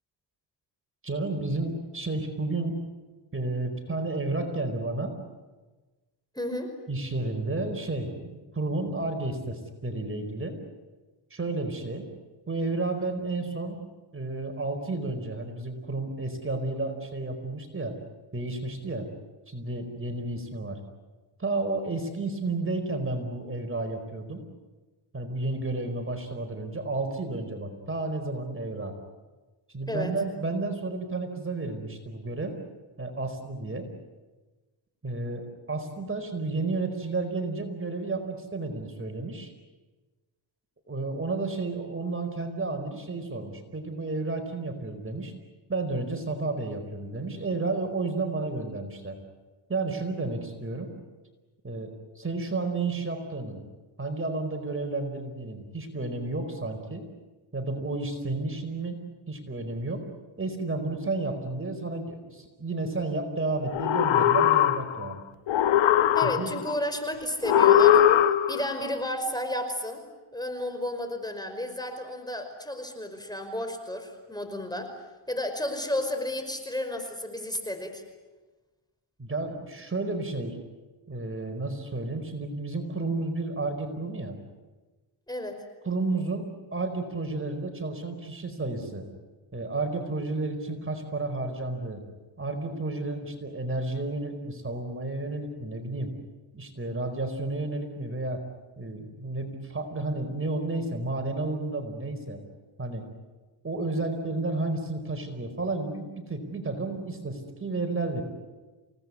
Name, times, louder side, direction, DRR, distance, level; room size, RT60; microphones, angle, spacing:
voice 1, 1.0-2.8 3.3-5.1 6.9-10.6 11.3-12.1 12.5-13.8 14.1-18.0 18.3-19.1 19.5-20.8 21.4-24.4 25.1-28.9 29.7-32.5 33.0-33.9 35.0-39.5 40.9-45.3 45.7-49.2 49.7-50.9 51.6-53.6 54.0-57.0 57.5-59.0 59.3-60.1 60.4-65.2 66.2-66.5 79.2-80.6 81.1-84.4 85.8-89.1 89.5-92.0 92.4-96.1 96.5-98.4 98.8-102.4 102.8-103.0 103.6-108.2, right 2 dB, 25° right, 6 dB, 4.6 m, -31 dB
voice 2, 6.4-6.7 29.9-30.2 66.1-68.0 68.5-70.0 70.3-74.9 75.3-78.0 85.3-85.6, left 1 dB, 10° left, 6 dB, 5.3 m, -32 dB
sound 1, 63.7-65.1 65.5-66.7 67.4-68.7, left 10 dB, 75° left, 1.1 m, -20 dB
29.0 x 18.5 x 9.7 m, 1.2 s
cardioid pair, 70°, 47 cm